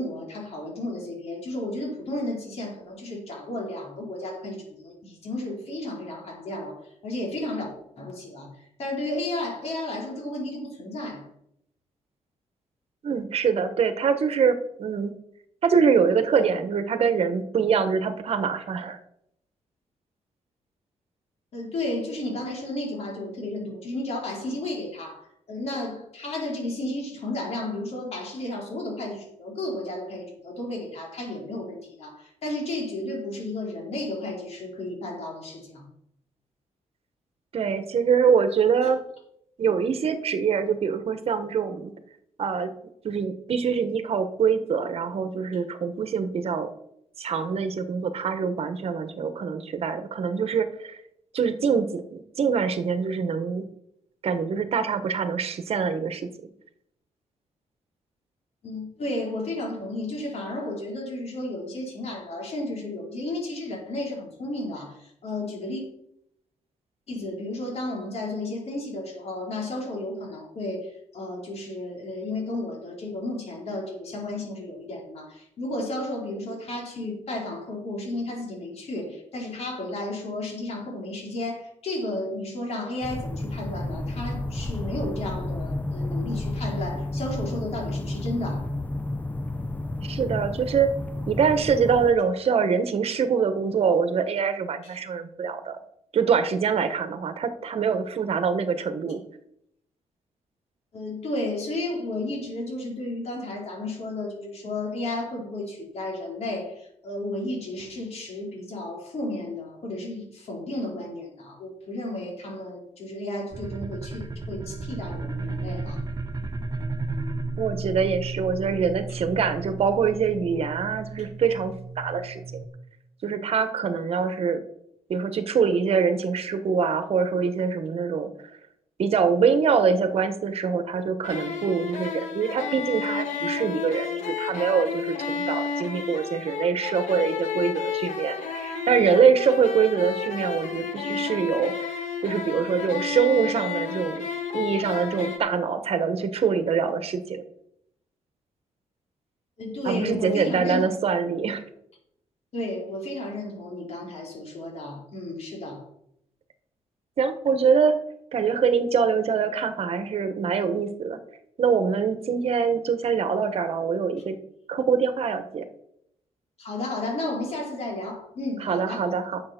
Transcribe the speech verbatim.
我他考了中国的 C B A， 就是我觉得普通人的极限可能就是掌握两个国家的会计准则，已经是非常非常罕见了，而且也非常了不起了。但是对于 A I A I 来说，这个问题就不存在。嗯，是的，对，它就是嗯，它就是有一个特点，就是它跟人不一样，就是它不怕麻烦。呃，对，就是你刚才说的那句话，就特别认同，就是你只要把信息喂给他，呃，那他的这个信息承载量，比如说把世界上所有的会计准则、各个国家的会计准则都喂给他，他也没有问题的。但是这绝对不是一个人类的会计师可以办到的事情。对，其实我觉得有一些职业，就比如说像这种，呃，就是必须是依靠规则，然后就是重复性比较强的一些工作，它是完全完全有可能取代的，可能就是就是近几近段时间就是能感觉就是大差不差能实现的一个事情。嗯，对，我非常同意。就是反而我觉得，就是说有一些情感的，甚至是有一些，因为其实人类是很聪明的。呃，举个例例子，比如说当我们在做一些分析的时候，那销售有可能会，呃，就是呃，因为跟我的这个目前的这个相关性是有一点的嘛。如果销售，比如说他去拜访客户，是因为他自己没去，但是他回来说，实际上客户没时间，这个你说让 A I 怎么去判断呢？他是没有这样的呃能力去判断销售说的到底是不是真的。是的，就是一旦涉及到那种需要人情世故的工作，我觉得 A I 是完全胜任不了的。就短时间来看的话，它它没有复杂到那个程度。呃，对，所以我一直就是对于刚才咱们说的，就是说 A I 会不会取代人类，呃，我一直是持比较负面的或者是否定的观点的。我不认为他们就是 A I 最终会去会替代我们人类的。我觉得也是，我觉得人的情感就包括一些语言啊，就是非常复杂的事情，就是他可能要是比如说去处理一些人情世故啊，或者说一些什么那种比较微妙的一些关系的时候，他就可能不如就是人，因为他毕竟他还不是一个人，就是他没有就是从小经历过一些人类社会的一些规则的训练。但人类社会规则的训练，我觉得必须是有，就是比如说这种生物上的这种意义上的这种大脑才能去处理得了的事情，而不是简简单单的算力。对，我非常认同你刚才所说的，嗯，是的。行，我觉得感觉和您交流交流看法还是蛮有意思的。那我们今天就先聊到这儿了，我有一个客户电话要接。好的，好的，那我们下次再聊。嗯，好的，好的，好。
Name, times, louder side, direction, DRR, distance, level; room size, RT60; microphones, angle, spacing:
voice 1, 0.0-7.7 8.0-11.2 21.5-35.8 58.6-65.8 67.1-88.7 100.9-116.0 149.6-150.9 152.5-155.8 166.6-169.1, left 1 dB, 60° left, -1 dB, 4.6 m, -33 dB
voice 2, 13.0-15.1 15.6-19.0 37.5-39.0 39.6-41.9 42.4-42.7 43.0-46.7 47.2-51.0 51.3-53.6 54.2-56.5 90.0-90.9 91.3-95.8 96.1-99.2 117.6-122.4 123.2-124.6 125.1-128.3 129.0-141.9 142.2-144.3 144.5-147.4 149.8-151.6 157.2-158.0 158.3-161.2 161.6-164.4 164.7-165.6 168.6-169.4, right 6 dB, 55° right, 10 dB, 1.2 m, -24 dB
sound 1, 83.0-92.1, left 2 dB, 15° left, 0.7 m, -31 dB
sound 2, 113.5-122.7, right 3 dB, 30° right, 1.2 m, -34 dB
sound 3, 131.2-145.4, left 5 dB, 75° left, 1.7 m, -31 dB
10.5 x 7.4 x 6.0 m, 0.75 s
wide cardioid pair, 135°, 12 cm